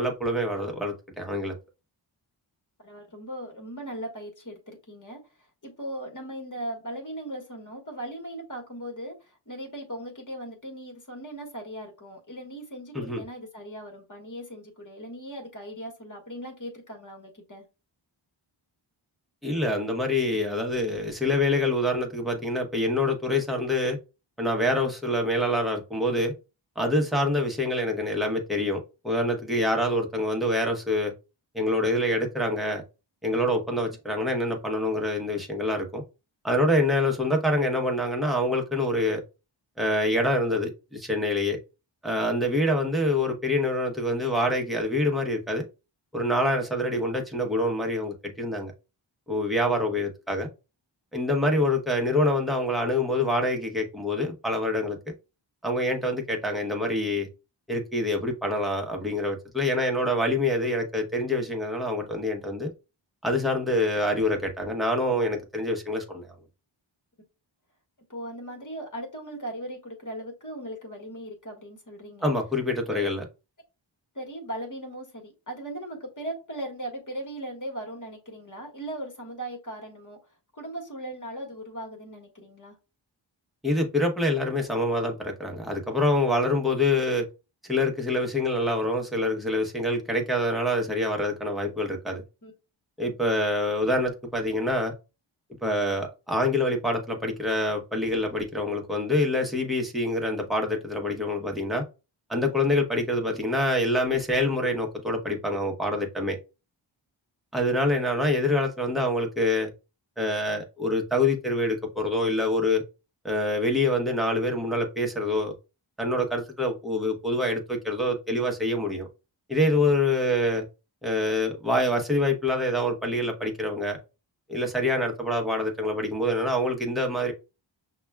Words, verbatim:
நல்ல புலமை வள வளர்த்துக்கிட்டேன் ஆங்கிலத்த. பரவால்ல. ரொம்ப ரொம்ப நல்ல பயிற்சி எடுத்திருக்கீங்க. இப்போ நம்ம இந்த பலவீனங்கள சொன்னோம். இப்ப வலிமைன்னு பார்க்கும்போது, நெறைய பேர் இப்ப உங்ககிட்டயே வந்துட்டு, "நீ இது சொன்னேன்னா சரியா இருக்கும். இல்ல நீ செஞ்சு ம்ஹ்ம். குடுத்தேன்னா இது சரியா வரும்ப்பா. நீயே செஞ்சு குடு. இல்ல நீயே அதுக்கு ஐடியா சொல்லு." அப்படின்லாம் கேட்டுருக்காங்களா உங்ககிட்ட? இல்ல அந்த மாரி அதாவது சில வேலைகள் உதாரணத்துக்கு பார்த்தீங்கன்னா, இப்ப என்னோட துறை சார்ந்து இப்ப நான் வேர் ஹவுஸ்ல மேலாளரா இருக்கும்போது, அது சார்ந்த விஷயங்கள் எனக்கு ந எல்லாமே தெரியும். உதாரணத்துக்கு யாராவது ஒருத்தவங்க வந்து வேர் ஹவுஸு எங்களோட இதில எடுக்குறாங்க, எங்களோட ஒப்பந்தம் வச்சுக்கிறாங்கன்னா, என்னென்ன பண்ணணுங்கிற இந்த விஷயங்கள்லாம் இருக்கும். அதனோட என்ன சொந்தக்காரங்க என்ன பண்ணாங்கன்னா, அவங்களுக்குன்னு ஒரு அ இடம் இருந்தது சென்னையிலேயே. அ அந்த வீட வந்து ஒரு பெரிய நிறுவனத்துக்கு வந்து வாடகைக்கு அது வீடு மாரி இருக்காது. ஒரு நாலாயிரம் சதுர அடி கொண்ட சின்ன குடோன் மாரி அவங்க கட்டியிருந்தாங்க. ஓ வியாபார உபயோகத்துக்காக. இந்த மாரி ஒரு க நிறுவனம் வந்து அவங்கள அணுகும்போது வாடகைக்கு கேட்கும்போது, பல வருடங்களுக்கு, அவங்க என்ட்ட வந்து கேட்டாங்க. இந்த மாரி இருக்கு. இது எப்படி பண்ணலாம்? அப்படிங்கிற பட்சத்தில ஏன்னா என்னோட வலிமை அது. எனக்கு அது தெரிஞ்ச விஷயங்கிறதுனால அவங்கட்ட வந்து என்ட்ட வந்து அது சார்ந்து அறிவுரை கேட்டாங்க. நானும் எனக்கு தெரிஞ்ச விஷயங்கள சொன்னேன். அவங்களுக்கு. இப்போ அந்த மாதிரி அடுத்தவங்களுக்கு அறிவுரை குடுக்குற அளவுக்கு உங்களுக்கு வலிமை இருக்கு அப்படின்னு சொல்றீங்க. ஆமா. குறிப்பிட்ட இப்போ துறைகள்ல. சரி, பலவீனமும் சரி. அது வந்து நமக்கு பிறப்புல இருந்தே அப்படியே பிறவியில இருந்தே வரும்னு நெனைக்கிறீங்களா? இல்ல ஒரு சமுதாய காரணமோ, குடும்ப சூழல்னால அது உருவாகுதுன்னு நெனைக்கிறீங்களா? இது பிறப்புல எல்லாருமே சமமா தான் பிறக்குறாங்க. அதுக்கப்புறம் அவங்க வளரும்போது சிலருக்கு சில விஷயங்கள் நல்லா வரும். சிலருக்கு சில விஷயங்கள் கிடைக்காததுனால அது சரியா வர்றதுக்கான வாய்ப்புகள் இருக்காது. ம். இப்ப உதாரணத்துக்கு பார்த்தீங்கன்னா, இப்ப ஆங்கில வழி பாடத்தில படிக்கிற பள்ளிகள்ல படிக்கிறவங்களுக்கு வந்து, இல்ல சிபிஎஸ்இங்கிற அந்த பாடத்திட்டத்தில படிக்கிறவங்களுக்கு பார்த்தீங்கன்னா, அந்த குழந்தைகள் படிக்கிறது பார்த்தீங்கன்னா, எல்லாமே செயல்முறை நோக்கத்தோட படிப்பாங்க அவங்க பாடத்திட்டமே. அதனால என்னன்னா, எதிர்காலத்தில வந்து அவங்களுக்கு அ ஒரு தகுதி தேர்வு எடுக்க போறதோ, இல்ல ஒரு அ வெளிய வந்து நாலு பேர் முன்னால பேசுறதோ, தன்னோட கருத்துக்கள பொ பொதுவா எடுத்து வைக்கிறதோ தெளிவா செய்ய முடியும். இதே இது ஒரு அ வாய் வசதி வாய்ப்பு இல்லாத ஏதாவது ஒரு பள்ளிகள்ல படிக்கிறவங்க, இல்ல சரியா நடத்தப்படாத பாடத்திட்டங்கள படிக்கும்போது என்னன்னா, அவங்களுக்கு இந்த மாதிரி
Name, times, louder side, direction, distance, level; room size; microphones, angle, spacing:
voice 1, 0.0-1.5 12.9-13.2 19.4-24.0 24.4-26.3 26.8-31.1 31.5-32.8 33.2-36.0 36.4-39.2 39.8-41.6 42.0-45.6 46.1-48.7 49.3-50.5 51.1-55.0 55.6-57.3 57.7-62.7 63.2-66.3 72.2-73.2 83.6-87.3 87.7-92.2 93.0-94.9 95.6-101.8 102.3-106.4 107.5-109.7 110.2-112.8 113.2-115.5 116.0-119.1 119.5-120.6 121.0-124.0 124.5-127.3, left 1 dB, ahead, 0.9 m, -26 dB
voice 2, 2.8-5.2 5.6-17.6 33.9-34.0 68.1-72.4 74.1-80.2 80.5-82.8 92.4-92.5, right 1 dB, 40° left, 1.4 m, -38 dB
5.8 x 2.3 x 2.2 m
wide cardioid pair, 90°, 48 cm